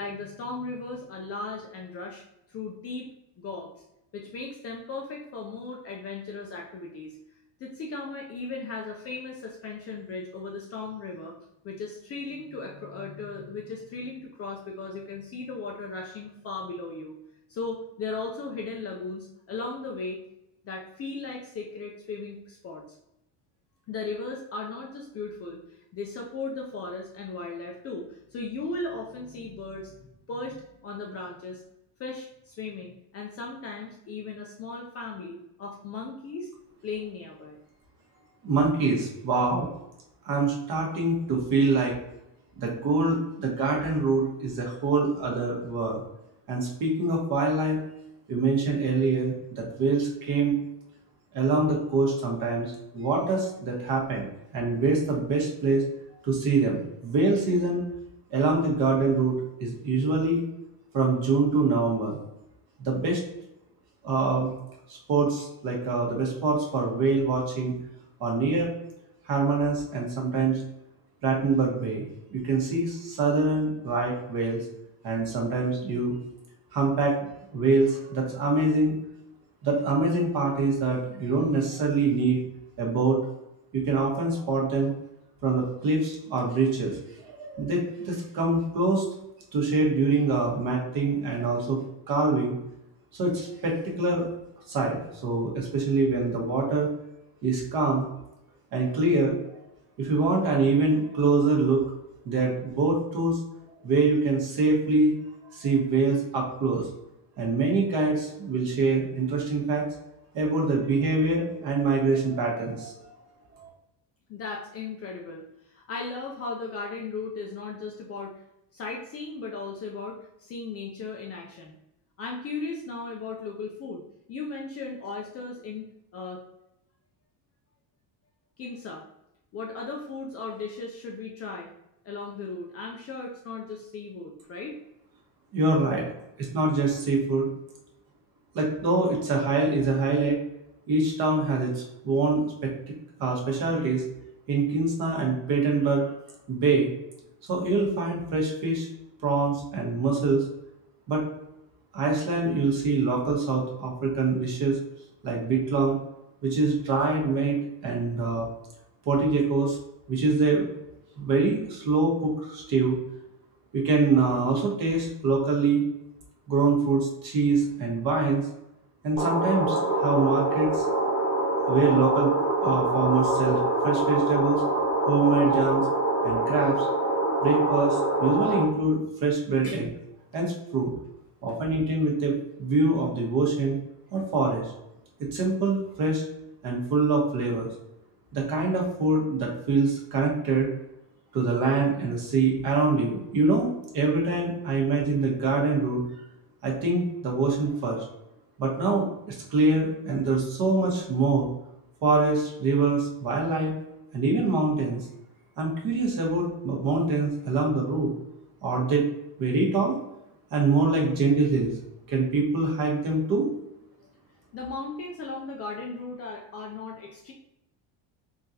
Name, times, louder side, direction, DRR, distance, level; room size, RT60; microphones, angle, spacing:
voice 1, 0.0-2.2 2.5-3.1 3.4-3.7 4.1-7.2 7.6-11.3 11.6-17.2 17.5-20.2 20.6-22.8 23.9-29.9 30.3-31.6 32.0-36.5 36.8-37.6 114.3-118.4 118.7-121.8 122.2-124.0 124.3-126.4 128.6-129.0 129.5-131.7 132.0-134.8 179.6-179.8 214.5-217.3, left 3 dB, 35° left, 0 dB, 0.4 m, -37 dB
voice 2, 38.4-39.7 40.2-41.9 42.6-46.0 46.5-47.8 48.3-50.6 51.3-54.3 54.5-55.8 56.2-57.8 58.3-59.3 59.6-60.4 60.9-62.2 62.8-63.2 64.0-64.5 64.9-67.7 68.2-68.7 69.2-70.6 71.2-72.0 72.3-74.6 75.0-76.1 76.7-79.0 79.6-82.4 82.8-83.2 83.7-84.9 85.4-89.0 89.5-91.8 92.1-92.5 93.2-94.3 94.7-96.9 97.4-98.0 98.7-99.3 100.0-101.8 102.2-103.4 103.8-105.1 105.5-106.9 107.4-109.8 110.3-113.2 113.6-113.7 135.5-136.0 136.4-137.5 138.5-140.4 140.9-144.0 144.5-146.1 146.5-146.9 147.5-148.9 149.2-150.5 151.1-151.2 151.9-154.8 155.2-156.0 156.4-157.6 157.8-158.5 159.1-159.8 160.1-160.7 161.2-163.0 163.7-165.8 166.5-168.4 169.0-170.8 171.7-172.3 172.6-173.6 173.8-174.6 175.1-175.9 176.2-176.9 177.4-179.9 180.3-180.9 181.4-183.8 184.1-184.7 185.2-186.2 186.6-187.7 188.3-190.7 191.3-193.7 193.9-196.0 196.6-198.0 198.6-201.5 202.0-203.7 204.1-205.0 205.6-208.1 208.6-209.0 209.4-210.0 210.5-211.7 212.1-213.5, right 3 dB, 50° right, -1 dB, 1.2 m, -25 dB
sound 1, 169.2-178.6, right 2 dB, 30° right, 1.4 m, -25 dB
3.7 x 2.6 x 2.7 m, 0.85 s
cardioid pair, 140°, 48 cm